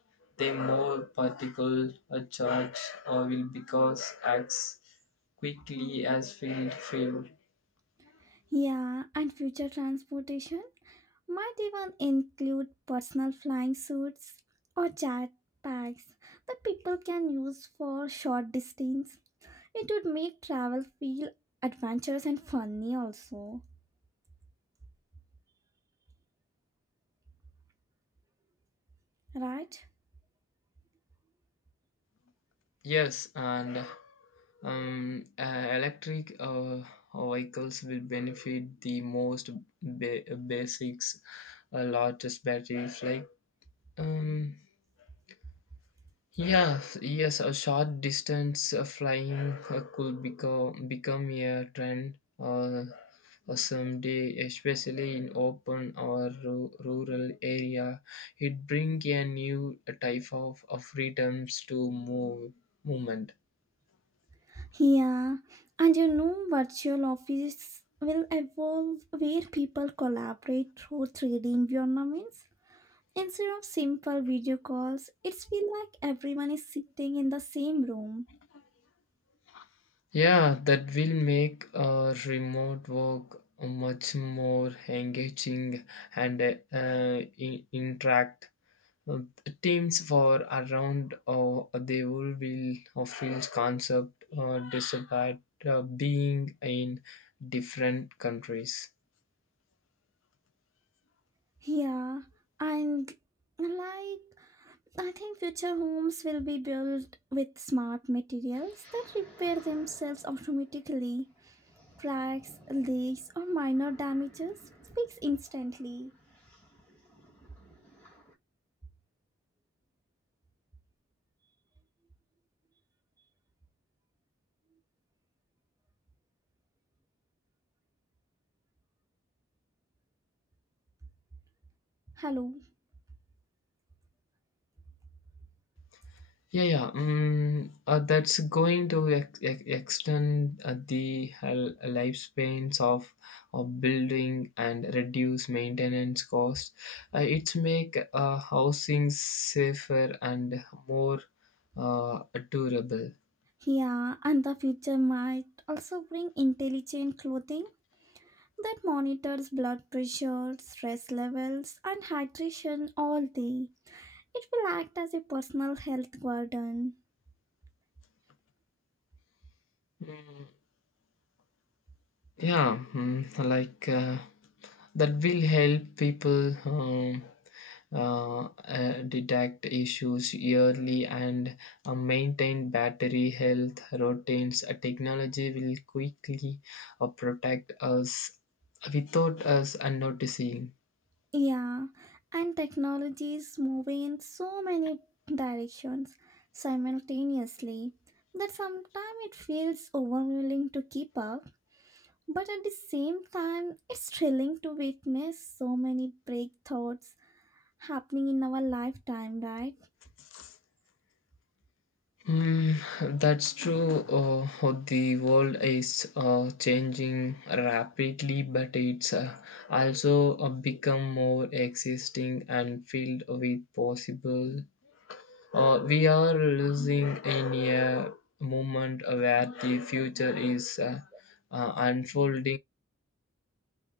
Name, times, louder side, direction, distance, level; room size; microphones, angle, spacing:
voice 1, 0.4-4.7 5.4-7.3 32.8-34.0 34.6-43.3 44.0-44.5 46.4-52.1 52.4-53.1 53.5-62.5 62.8-63.3 79.5-79.6 80.1-88.3 89.1-98.9 136.5-151.2 151.8-153.1 170.0-170.5 172.4-174.3 174.6-188.3 188.8-190.7 210.3-210.5 212.2-224.6 225.1-231.0 231.5-232.6, left 4 dB, 70° left, 0.5 m, -30 dB
voice 2, 8.5-11.0 11.3-14.1 14.8-15.3 15.6-15.9 16.2-19.1 19.4-21.3 21.6-23.6 29.3-29.8 64.5-67.7 68.0-72.3 72.7-72.8 73.2-78.2 101.6-102.2 102.6-103.1 103.6-111.2 112.0-114.6 114.9-116.1 132.2-132.6 153.6-157.7 158.6-166.9 191.3-195.0 195.3-197.9 198.3-201.4 201.9-202.0 202.3-207.0 207.8-209.7, right 1 dB, 15° right, 0.4 m, -32 dB
Small waves on shingle beach, 108.5-118.4, equal, 5° left, 1.3 m, -58 dB
2.5 x 2.4 x 3.5 m
head